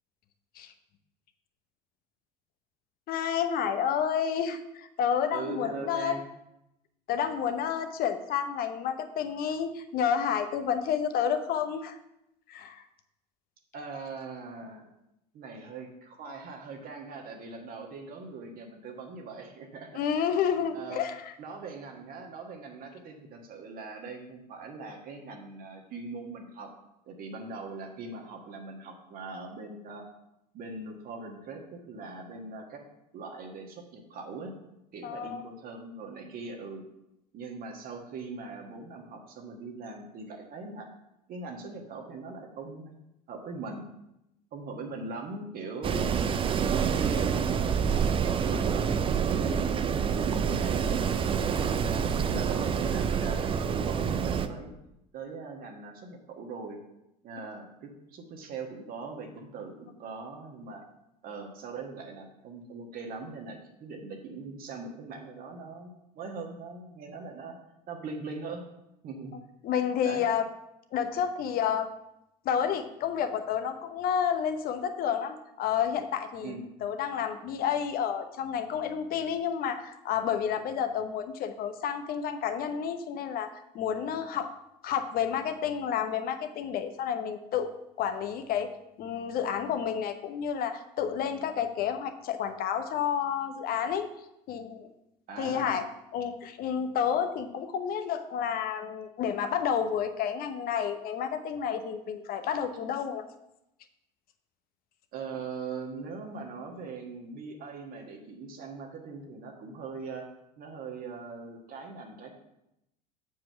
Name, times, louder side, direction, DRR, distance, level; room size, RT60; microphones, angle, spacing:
voice 1, 3.1-6.2 7.1-12.0 12.5-12.8 19.9-21.3 35.0-35.4 69.6-70.5 70.9-71.9 72.4-84.5 84.8-87.7 88.0-88.7 89.0-94.1 94.5-94.9 95.4-95.8 96.1-103.2, left 8 dB, 45° left, 8 dB, 0.9 m, -30 dB
voice 2, 5.3-6.2 13.7-14.9 15.3-20.0 20.7-21.1 21.4-26.7 27.0-30.1 30.5-32.8 33.1-34.5 34.9-36.8 37.3-40.9 41.3-42.9 43.3-43.8 44.5-46.1 46.6-54.7 55.1-56.8 57.2-60.8 61.2-67.6 67.9-68.6 69.0-69.4 70.0-70.2 76.4-76.6 95.3-95.8 105.1-110.3 110.6-112.3, right 4 dB, 45° right, 2 dB, 1.4 m, -41 dB
Wind, 45.8-54.5, right 7 dB, 25° right, 0.5 m, -27 dB
7.5 x 4.8 x 5.7 m, 0.86 s
figure-of-eight pair, 75°, 21 cm